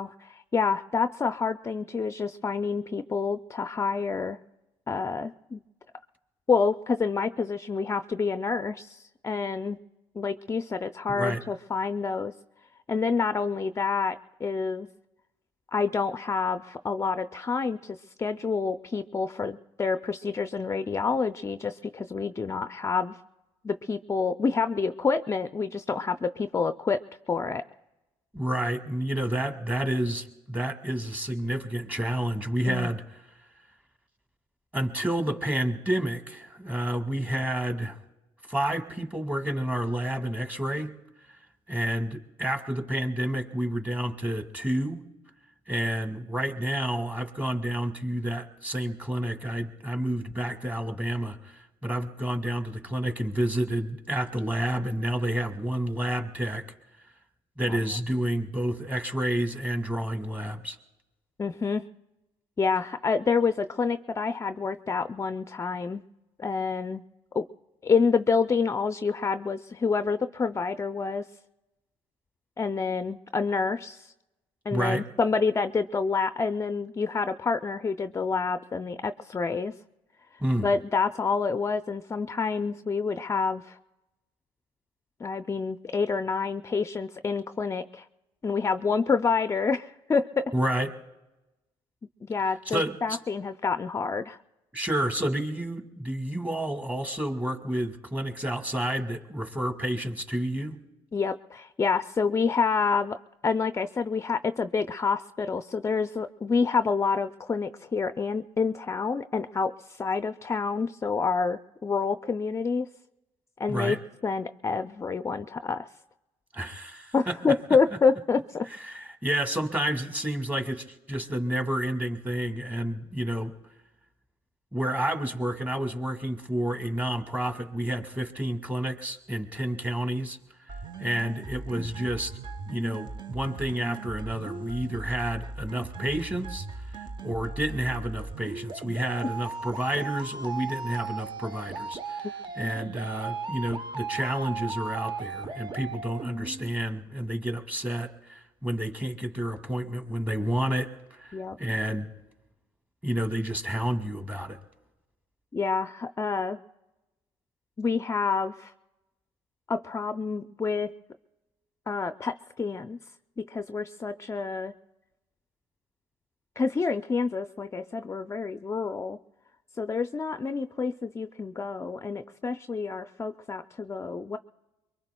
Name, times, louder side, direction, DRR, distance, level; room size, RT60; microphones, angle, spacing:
voice 1, 0.0-4.4 4.9-5.6 6.5-9.8 10.2-12.3 12.9-14.9 15.7-23.2 23.6-27.0 27.3-27.6 32.7-32.9 57.7-57.8 61.4-61.8 62.6-66.0 66.4-67.0 67.3-67.5 67.8-71.2 72.6-74.1 74.7-79.7 80.6-83.8 85.2-88.0 88.4-90.5 92.2-94.4 101.1-103.2 103.4-112.9 113.6-114.0 114.2-115.9 117.1-118.7 142.6-142.7 151.3-151.6 155.5-156.6 157.8-158.7 159.7-160.9 161.9-163.0 163.4-164.7 166.6-169.2 169.8-174.4, left 5 dB, 25° left, 9 dB, 0.5 m, -28 dB
voice 2, 11.1-11.4 28.3-33.0 34.7-38.0 38.5-40.9 41.3-41.4 41.7-45.0 45.7-56.7 57.6-60.8 74.7-75.0 80.4-80.7 90.5-90.9 92.6-93.2 94.7-100.8 113.7-114.0 116.5-117.4 118.8-123.5 124.7-130.4 131.0-132.3 132.7-136.7 136.9-152.1 153.0-154.6, right 1 dB, 15° right, 6 dB, 1.7 m, -30 dB
sound 1, 130.7-146.7, right 4 dB, 45° right, 0.9 m, -37 dB
24.0 x 23.0 x 2.2 m, 1.0 s
supercardioid pair, 75°, 11 cm